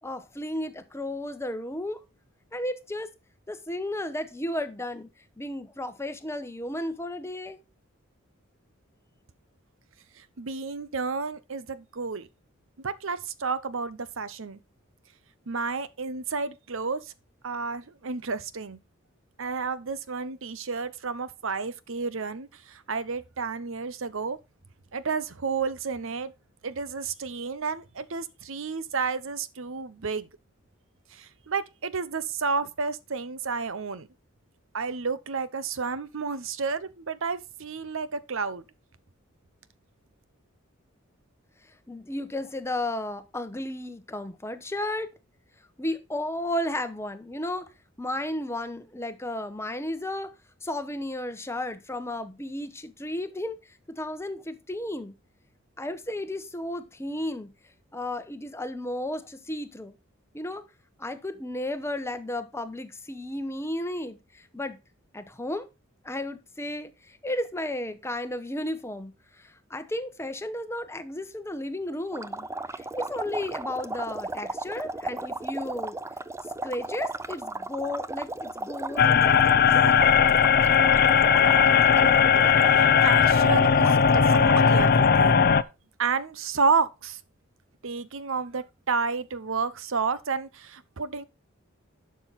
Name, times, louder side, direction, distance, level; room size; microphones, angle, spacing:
voice 1, 0.0-2.0 2.5-3.1 3.5-5.1 5.4-7.6 41.9-45.1 45.8-47.7 48.0-50.3 50.6-53.6 53.9-55.1 55.8-57.5 57.9-59.9 60.3-60.6 61.0-64.8 65.1-65.7 66.0-75.9 76.6-79.6, left 1 dB, 15° left, 1.1 m, -33 dB
voice 2, 10.2-12.3 12.8-14.6 15.5-17.1 17.4-18.8 19.4-24.4 24.9-26.3 26.6-30.3 31.1-34.1 34.7-38.6 82.6-85.5 86.0-87.2 87.8-91.2, right 4 dB, 70° right, 0.9 m, -31 dB
sound 1, 72.1-84.9, right 2 dB, 15° right, 0.5 m, -35 dB
sound 2, 79.0-85.6, left 7 dB, 50° left, 0.5 m, -18 dB
11.5 x 6.1 x 4.1 m
head